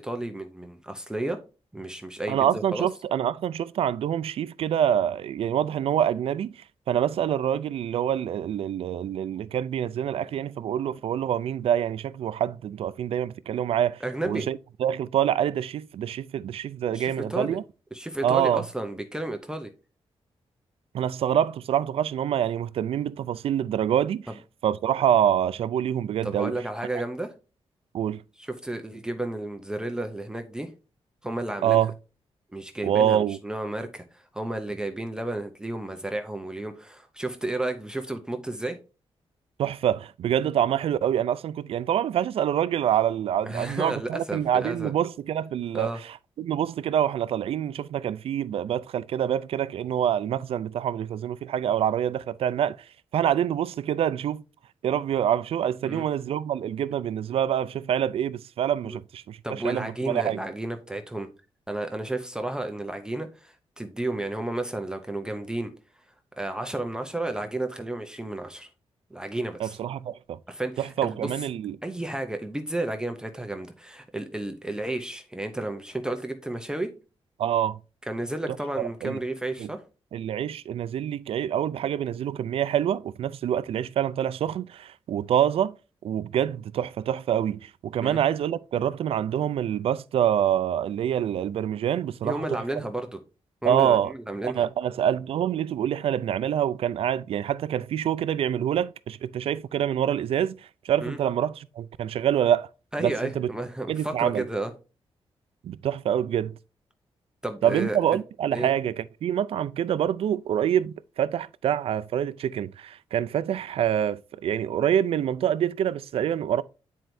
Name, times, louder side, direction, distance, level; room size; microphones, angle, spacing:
voice 1, 0.0-1.4 1.7-2.9 14.0-14.5 16.9-17.6 17.9-19.7 26.2-27.3 28.4-30.7 31.2-31.8 32.5-38.8 43.5-44.9 45.7-46.0 55.8-56.0 58.8-59.0 59.4-61.3 61.7-65.7 66.4-68.7 69.1-69.8 70.5-71.3 71.8-76.9 78.1-79.8 88.0-88.2 92.2-93.2 93.6-94.7 101.0-101.2 102.9-104.7 107.4-108.0 108.5-108.7, right 1 dB, 5° right, 0.6 m, -32 dB
voice 2, 2.3-17.6 18.2-18.6 20.9-24.2 24.6-26.5 27.9-28.2 31.6-31.9 32.8-33.4 39.6-52.8 53.1-54.4 54.8-60.4 69.6-70.4 70.8-71.8 77.4-77.8 78.8-79.2 79.6-79.7 80.1-85.7 86.0-92.6 93.6-94.1 94.4-100.6 100.8-102.7 103.0-103.5 103.9-104.4 105.6-106.6 107.6-116.6, right 10 dB, 70° right, 0.4 m, -26 dB
9.4 x 4.5 x 2.6 m
wide cardioid pair, 165°, 10 cm